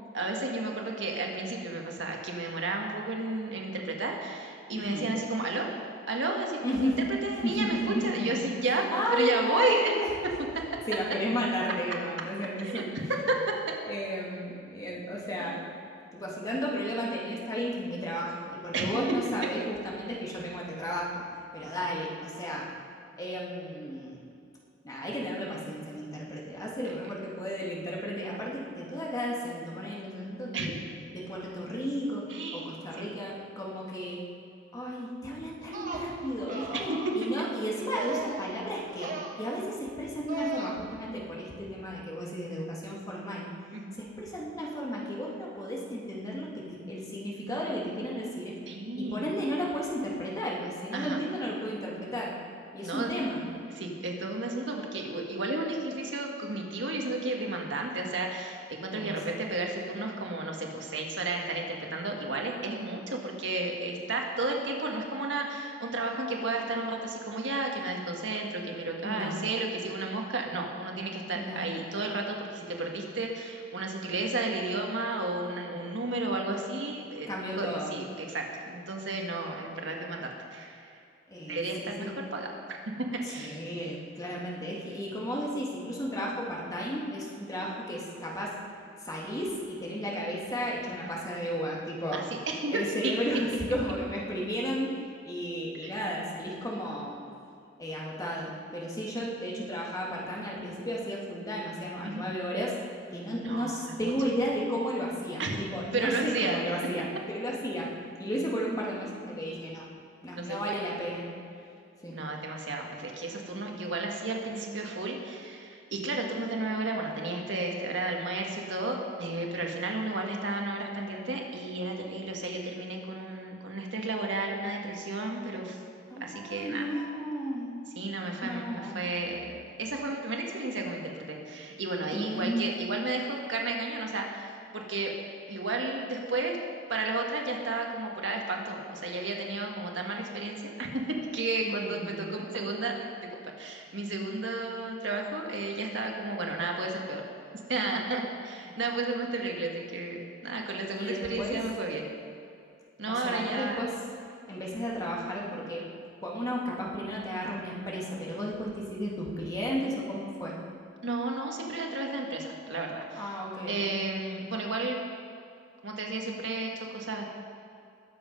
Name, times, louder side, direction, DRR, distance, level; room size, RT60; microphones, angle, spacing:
voice 1, 0.1-5.7 6.1-6.9 7.2-9.9 12.6-13.8 15.4-15.6 18.7-18.9 26.8-26.9 30.5-30.7 32.3-33.1 36.7-36.8 43.7-44.0 48.7-49.3 50.9-51.2 52.8-53.1 53.8-77.3 77.6-80.9 81.5-82.8 83.2-83.6 92.1-93.1 95.8-95.9 102.0-102.2 103.4-104.1 105.4-105.6 105.9-106.6 110.3-110.7 112.1-125.8 126.2-126.9 128.0-135.1 135.5-136.6 136.9-143.1 143.4-147.2 147.7-152.0 153.0-153.9 161.0-163.3 163.7-165.0 165.8-167.3, right 2 dB, 85° right, 1 dB, 1.6 m, -33 dB
voice 2, 4.7-5.1 6.6-7.0 7.4-8.5 8.9-10.1 10.9-12.9 13.9-15.6 16.1-21.2 21.5-22.7 23.2-24.2 24.8-30.8 31.1-34.2 34.7-43.5 44.0-48.5 49.0-52.4 52.7-53.4 58.9-59.4 69.0-69.4 71.3-71.6 77.3-78.0 81.3-82.2 83.2-88.6 89.0-92.2 92.7-94.9 95.2-97.2 97.8-102.7 103.1-109.9 110.2-111.3 112.0-112.2 126.1-127.7 128.4-129.1 132.1-132.8 141.6-142.3 150.9-151.6 153.1-153.9 154.5-155.8 156.2-160.6 163.2-163.8, equal, 20° left, -3 dB, 2.2 m, -33 dB
sound 1, 35.6-36.1 36.5-37.2 37.9-38.5 38.9-39.4 40.3-40.7, right 3 dB, 45° right, 1.3 m, -36 dB
20.0 x 7.5 x 5.3 m, 2.4 s
head